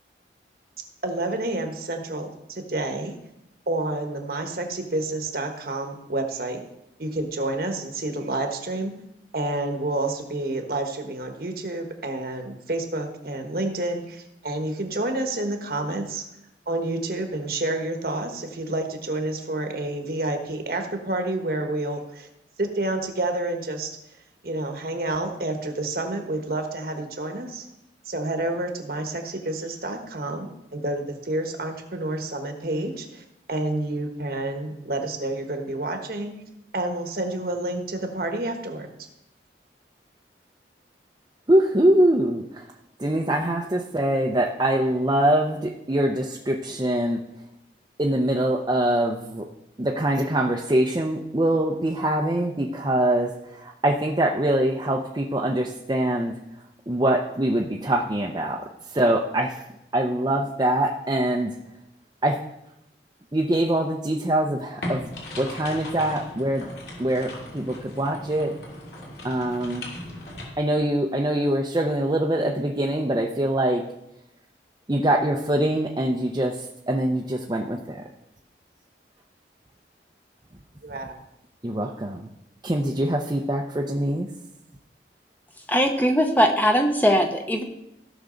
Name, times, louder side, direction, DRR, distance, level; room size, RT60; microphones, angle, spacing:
voice 1, 1.0-3.1 3.7-6.6 7.0-8.9 9.3-16.2 16.7-22.3 22.6-24.0 24.4-27.7 28.0-36.4 36.7-38.9 80.8-81.2, right 2 dB, 55° right, 5 dB, 1.3 m, -29 dB
voice 2, 41.5-42.6 43.0-47.2 48.0-49.5 49.8-56.3 56.9-58.6 58.9-59.6 59.9-61.6 62.2-62.4 63.3-65.1 65.4-66.7 67.0-68.5 69.2-69.9 70.6-73.8 74.9-76.6 76.9-78.0 81.6-82.3 82.6-84.3, right 1 dB, 25° right, 0 dB, 0.7 m, -23 dB
sound 1, 64.8-70.4, left 1 dB, 65° left, 3.1 m, -37 dB
voice 3, 85.7-87.6, equal, 10° left, 4 dB, 0.8 m, -20 dB
16.5 x 6.1 x 3.9 m, 0.85 s
head